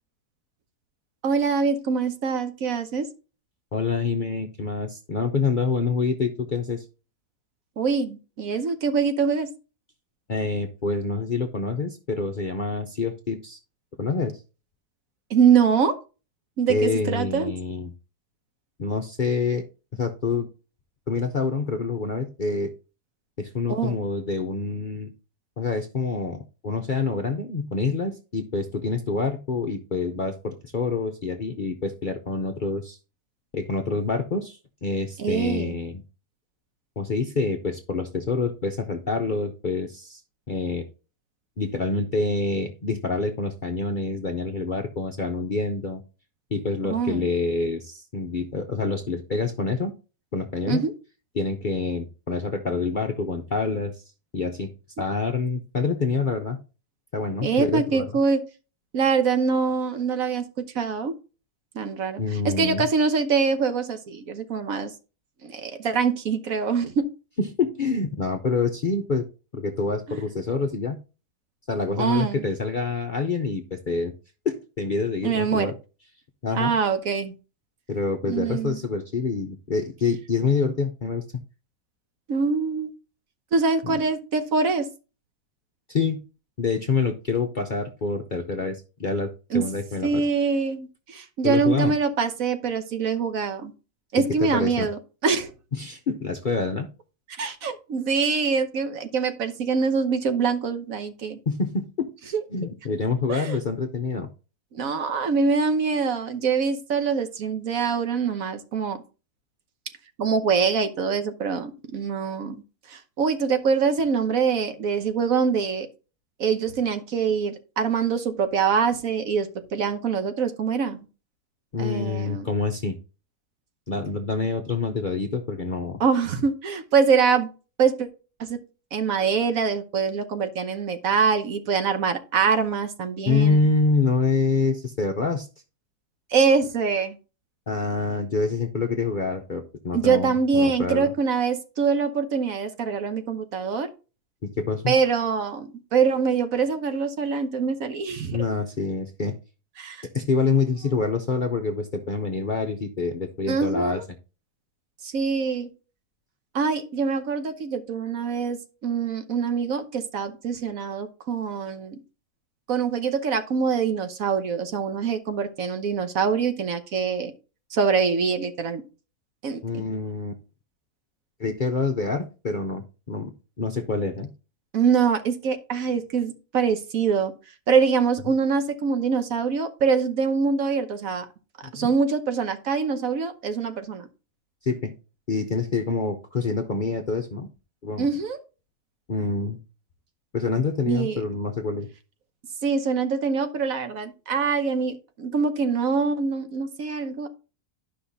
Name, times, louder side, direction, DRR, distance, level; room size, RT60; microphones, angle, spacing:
voice 1, 1.2-3.1 7.8-9.5 15.3-15.9 16.6-17.5 23.7-24.0 35.2-35.8 46.8-47.3 50.7-50.9 57.4-58.4 58.9-61.1 61.7-64.9 65.4-67.0 70.1-70.2 72.0-72.4 75.2-75.7 76.5-77.3 78.2-78.8 82.3-82.9 83.5-84.9 89.5-89.7 90.0-93.7 94.1-95.5 97.3-101.4 102.3-102.4 103.3-103.6 104.7-109.0 110.2-112.6 112.9-115.9 116.4-121.0 121.8-122.5 126.0-127.5 127.8-128.1 128.4-128.6 128.9-133.6 136.3-137.2 139.9-143.9 144.9-148.4 149.8-150.1 153.5-154.0 155.0-155.7 156.5-162.0 162.7-167.3 167.7-168.8 169.4-169.9 174.7-177.3 177.7-181.3 181.7-184.1 188.0-188.4 190.9-191.2 192.6-197.3, right 5 dB, 60° right, 8 dB, 1.3 m, -24 dB
voice 2, 3.7-6.8 10.3-13.6 14.0-14.3 16.7-17.9 18.8-19.6 19.9-20.5 21.1-22.7 23.4-25.1 25.6-33.0 33.5-36.0 37.0-40.2 40.5-40.8 41.6-46.0 46.5-49.9 50.3-50.8 51.4-54.0 54.3-54.7 55.0-56.6 57.1-58.1 62.2-62.9 67.4-69.3 69.5-71.0 71.7-74.1 74.4-75.7 76.4-76.7 77.9-81.2 83.8-84.0 85.9-86.2 86.6-90.2 91.4-91.9 94.4-94.9 95.7-96.9 101.5-102.1 102.5-104.3 121.7-123.0 123.9-126.0 133.3-135.5 137.7-141.1 144.4-144.9 148.3-149.3 150.1-154.0 169.6-170.3 171.4-173.3 173.6-174.3 181.6-181.9 184.6-184.9 185.3-187.5 187.8-188.1 189.1-189.6 190.3-191.9, left 4 dB, 45° left, 4 dB, 0.7 m, -26 dB
12.0 x 5.5 x 2.7 m, 0.32 s
omnidirectional pair, 1.7 m